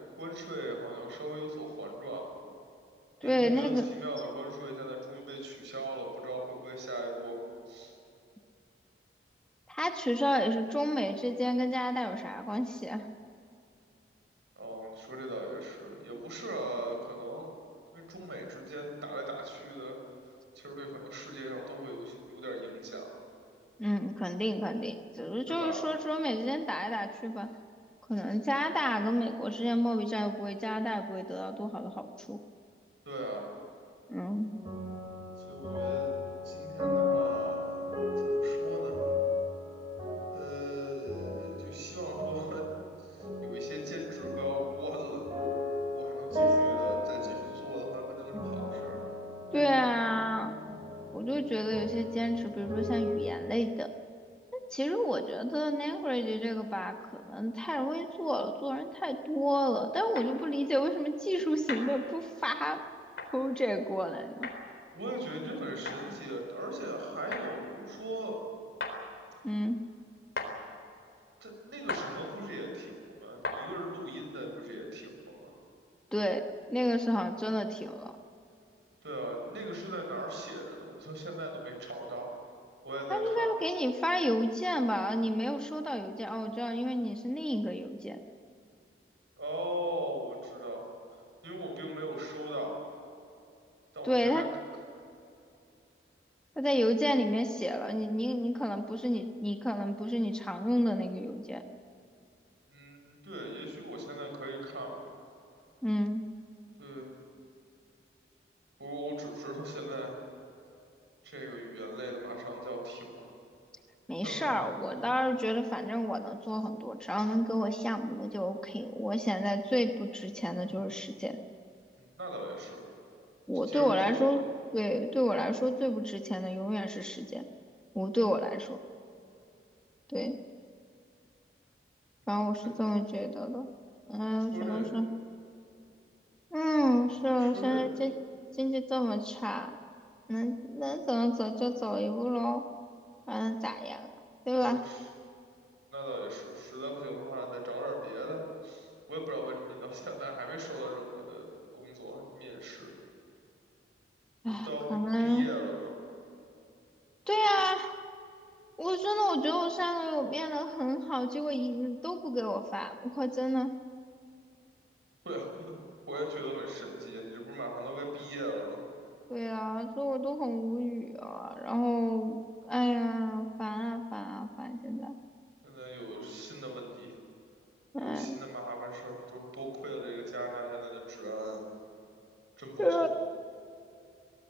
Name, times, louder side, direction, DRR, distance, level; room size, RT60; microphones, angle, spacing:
voice 1, 0.2-2.5 3.2-7.4 7.7-7.9 14.6-17.5 17.9-20.0 20.5-23.1 25.5-25.8 33.1-33.5 35.5-36.1 36.4-39.0 40.3-42.6 43.0-45.3 45.9-49.0 64.9-68.4 71.4-72.9 73.2-75.5 79.0-82.3 82.8-83.5 89.4-90.8 91.4-92.8 93.9-94.5 102.7-105.1 106.8-107.1 108.8-110.1 111.2-113.3 114.2-114.7 120.6-120.7 122.0-122.8 123.7-124.4 132.6-132.7 134.5-134.9 136.8-137.0 137.4-137.9 144.6-145.1 145.9-152.9 154.6-155.9 165.2-165.7 166.1-168.8 175.6-177.1 178.0-181.6 182.6-183.1, right 1 dB, 90° right, 3 dB, 6.1 m, -39 dB
voice 2, 3.2-3.9 9.7-13.1 23.8-27.5 28.1-32.4 34.1-34.5 49.5-50.5 51.1-53.9 54.5-57.0 57.2-62.8 63.3-64.5 69.4-69.8 76.1-78.1 83.1-88.2 94.0-94.5 96.6-101.6 105.8-106.2 114.1-121.4 123.5-124.4 124.7-127.4 127.9-128.8 130.1-130.4 132.3-133.7 134.1-135.1 136.5-138.1 138.6-139.7 140.3-142.6 143.3-144.1 144.5-144.9 154.4-155.5 157.3-158.0 158.8-163.7 169.3-172.4 172.6-175.1 177.9-178.4 182.8-183.1, equal, 5° left, 5 dB, 1.1 m, -31 dB
sound 1, 34.5-53.2, left 2 dB, 25° right, 6.1 m, -34 dB
Rock On Rock, 60.2-60.3 61.7-61.9 63.2-63.3 64.4-64.6 65.8-66.0 67.3-67.5 68.8-69.0 70.4-70.5 71.9-72.1 73.4-73.6, left 3 dB, 75° left, 4.2 m, -35 dB
24.5 x 18.5 x 8.0 m, 2.6 s
head